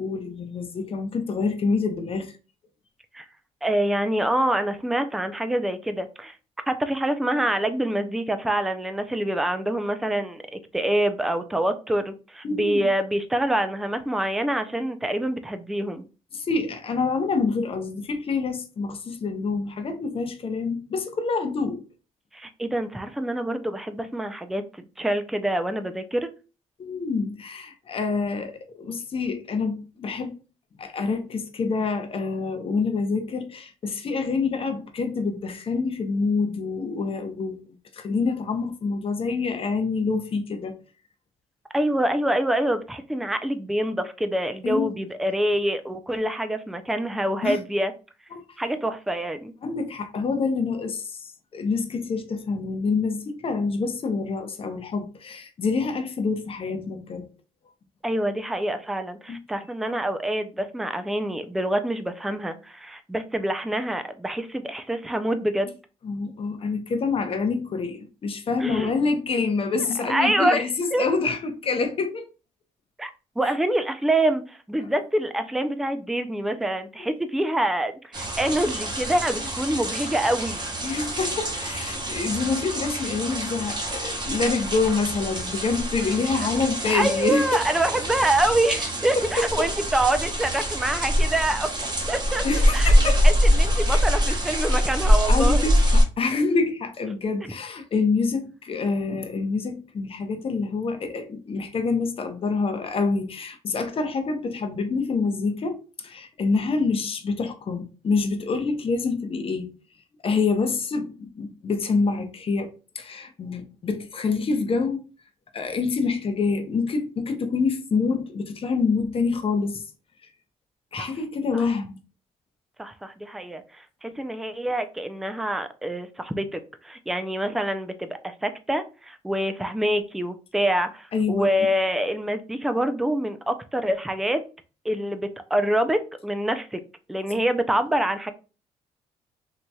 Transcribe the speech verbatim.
بيقول إن المزيكا ممكن تغير كمية الدماغ. آه يعني اه انا سمعت عن حاجة زي كده. حتى في حاجة اسمها علاج بالمزيكا فعلا للناس اللي بيبقى عندهم مثلا اكتئاب او توتر. بي بيشتغلوا على نغمات معينة عشان تقريبا بتهديهم. بصي أنا بعملها من غير قصد، في بلاي ليست مخصوص للنوم، حاجات ما فيهاش كلام بس كلها هدوء. ايه ده، انت عارفة ان انا برضو بحب اسمع حاجات تشال كده وانا بذاكر. مم. آه بصي أنا بحب أركز كده آه وأنا بذاكر، بس في أغاني بقى بجد بتدخلني في المود و- و- وبتخليني أتعمق في الموضوع زي أغاني لوفي كده. ايوه ايوه ايوه ايوه، بتحس ان عقلك بينضف كده، الجو أيوة. بيبقى رايق وكل حاجة في مكانها وهادية. حاجة تحفة يعني. عندك حق، هو ده اللي ناقص ناس كتير تفهم إن المزيكا مش بس للرقص أو الحب، دي ليها ألف دور في حياتنا بجد. ايوه دي حقيقة فعلا. انت عارفة ان انا اوقات بسمع اغاني بلغات مش بفهمها، بس بلحنها بحس باحساسها موت بجد. اه اه أنا كده مع الأغاني الكورية، مش فاهمة ولا كلمة بس ساعات بيكون ايوه. الإحساس أوضح من الكلام. واغاني الافلام بالذات الافلام بتاعت ديزني مثلا تحس فيها انرجي كده بتكون مبهجة قوي. دي ما فيش ناس يقولوا لها let it go مثلا، بجد ليها عالم تاني. ايوه انا بحبها قوي. وانتي بتقعدي تسمعها كده بتحسي ان انتي بطلة في الفيلم مكانها والله. عندك حق عندك حق بجد. الميوزك آه الميوزك من الحاجات اللي هو محتاجة الناس تقدرها قوي. بس أكتر حاجة بتحببني في المزيكا إنها مش بتحكم، مش بتقولك لازم تبقي إيه، هي بس بتسمعك، هي بتخليكي في جو آه، انتي محتاجاه. ممكن ممكن تكوني في مود بتطلعي من مود تاني خالص، حاجة كده صح وهم. صح صح، دي حقيقة. تحس ان هي كأنها آه، صاحبتك. يعني مثلا بتبقى ساكتة وفهماكي وبتاع. أيوة. والمزيكا برضو من اكتر الحاجات اللي بتقربك من نفسك، لان هي بتعبر عن حاجات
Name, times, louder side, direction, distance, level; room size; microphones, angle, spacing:
voice 1, 0.0-2.3 12.4-12.9 16.3-21.8 26.8-30.3 30.8-37.6 37.9-40.8 44.6-44.9 47.4-47.6 48.3-48.4 49.6-57.3 59.3-59.4 66.0-72.3 80.8-87.6 89.2-89.7 92.4-93.2 95.2-109.7 110.2-112.7 113.0-115.0 115.5-119.8 120.9-122.0 131.1-131.7 137.3-137.4, left 4 dB, 40° left, 0.7 m, -26 dB
voice 2, 3.6-6.3 6.7-16.0 22.3-26.3 41.7-47.9 48.6-49.5 58.0-65.7 68.6-68.9 70.1-70.6 70.9-71.0 73.0-73.1 73.4-80.7 86.9-91.7 92.1-92.4 92.7-92.9 93.2-95.6 121.0-121.1 121.5-121.6 122.8-134.4 134.8-136.8 137.1-138.3, right 1 dB, ahead, 0.3 m, -26 dB
sound 1, 78.1-96.0, equal, 30° right, 0.8 m, -24 dB
2.9 x 2.7 x 2.2 m
cardioid pair, 80°, 14 cm